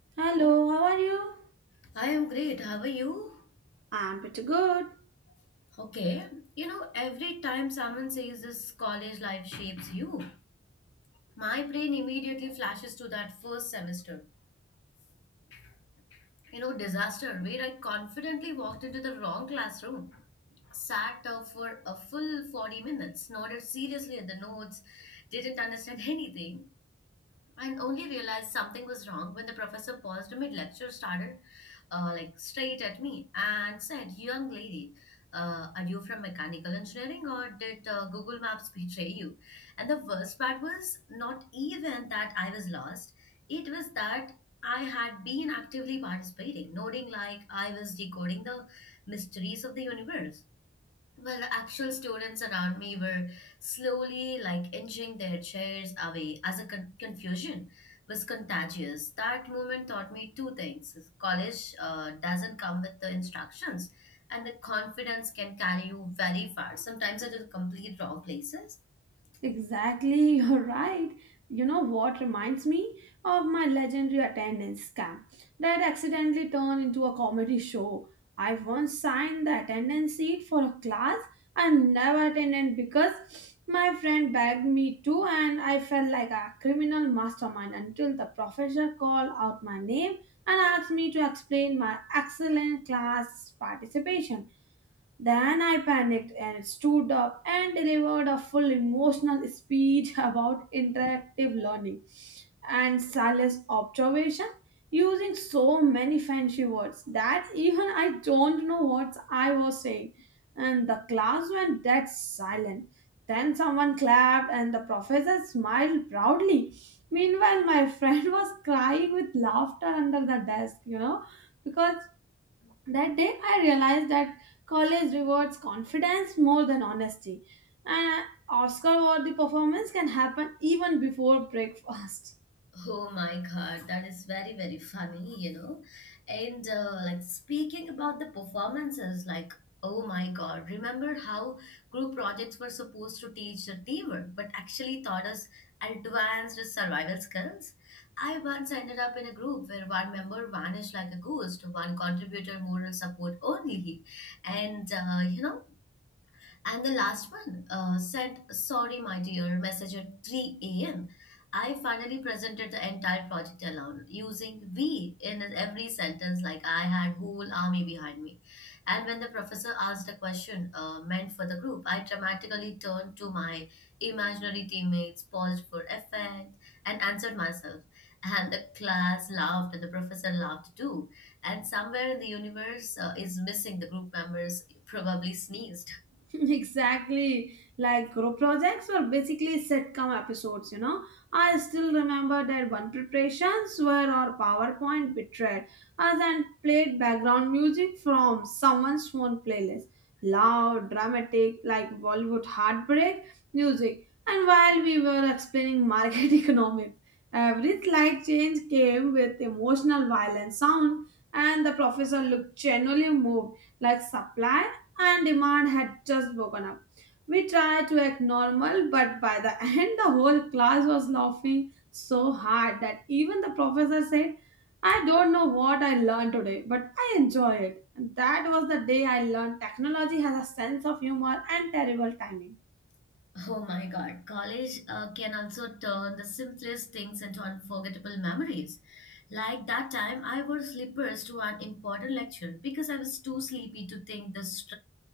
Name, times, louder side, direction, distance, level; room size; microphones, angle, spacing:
voice 1, 0.2-1.4 3.9-4.9 69.4-71.2 71.5-75.2 75.6-78.1 78.4-81.3 81.6-90.2 90.5-93.3 93.6-94.5 95.2-104.5 104.9-110.1 110.6-112.9 113.3-116.7 117.1-121.3 121.7-122.1 122.9-124.3 124.7-127.4 127.9-132.1 186.3-187.5 187.8-195.7 196.0-199.8 200.2-204.0 204.3-206.9 207.3-211.0 211.3-213.6 213.8-216.8 217.3-221.6 221.9-224.4 224.8-232.6, right 4 dB, 75° right, 0.5 m, -26 dB
voice 2, 1.9-3.4 5.8-10.4 11.4-14.3 15.5-15.6 16.5-20.2 20.7-26.7 27.6-43.1 43.5-44.3 44.6-50.4 51.2-60.9 61.2-68.7 101.0-101.1 101.6-101.7 122.6-122.7 132.7-139.6 139.8-155.6 156.4-186.0 233.3-244.7, left 3 dB, 85° left, 0.7 m, -35 dB
3.0 x 2.3 x 2.6 m
head